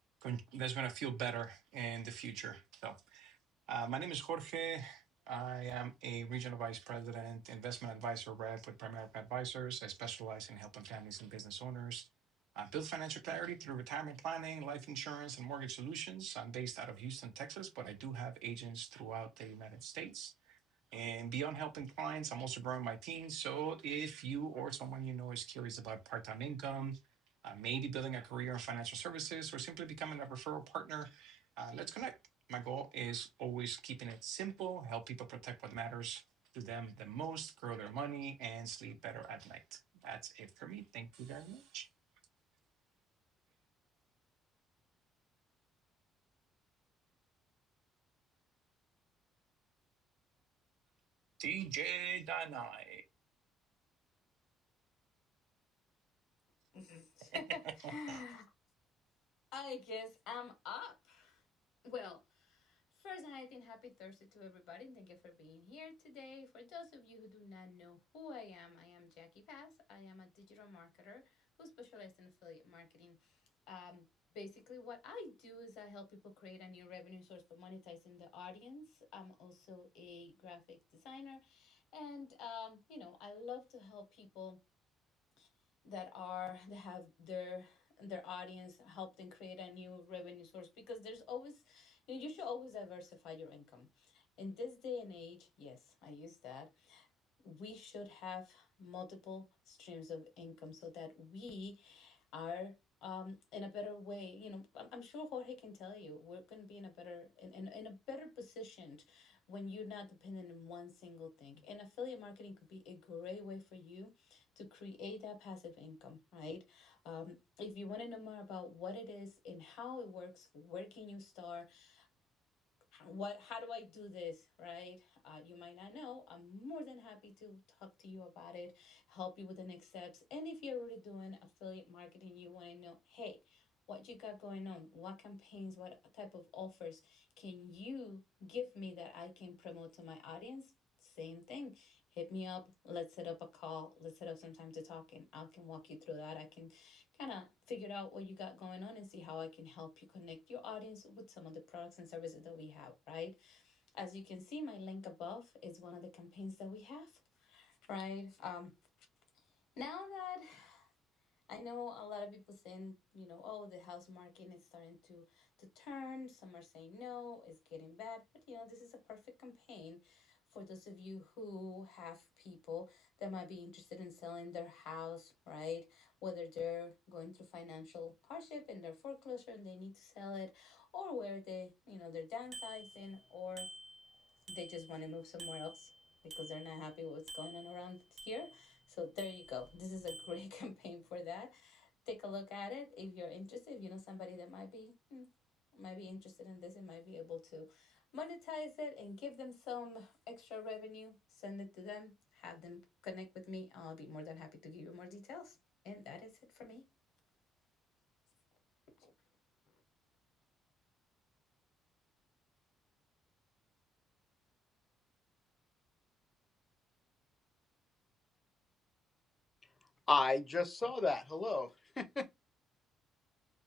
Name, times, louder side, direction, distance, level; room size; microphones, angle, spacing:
voice 1, 0.2-3.4 3.7-12.1 12.6-20.6 20.9-27.0 27.4-32.2 32.5-36.2 36.5-41.9 51.4-53.0 58.1-58.2, right 8 dB, 90° right, 0.5 m, -42 dB
voice 2, 56.7-57.6 57.9-58.5 59.5-61.4 61.8-62.2 62.5-71.3 71.6-73.2 73.7-74.0 74.3-80.8 81.0-84.6 85.4-85.5 85.8-97.1 97.4-122.1 122.9-140.7 141.0-158.7 159.8-160.9 161.5-183.7 184.5-185.9 186.2-195.3 195.7-205.6 205.8-206.9 209.0-209.1, left 4 dB, 85° left, 0.8 m, -47 dB
Bicycle bell, 182.5-183.3 183.6-185.1 185.4-187.0 187.3-188.7 189.2-189.8 190.1-190.5, right 2 dB, 45° right, 1.1 m, -51 dB
voice 3, 220.1-221.7 222.0-222.3, left 3 dB, 25° left, 0.4 m, -33 dB
2.4 x 2.2 x 2.8 m
cardioid pair, 110°, 0 cm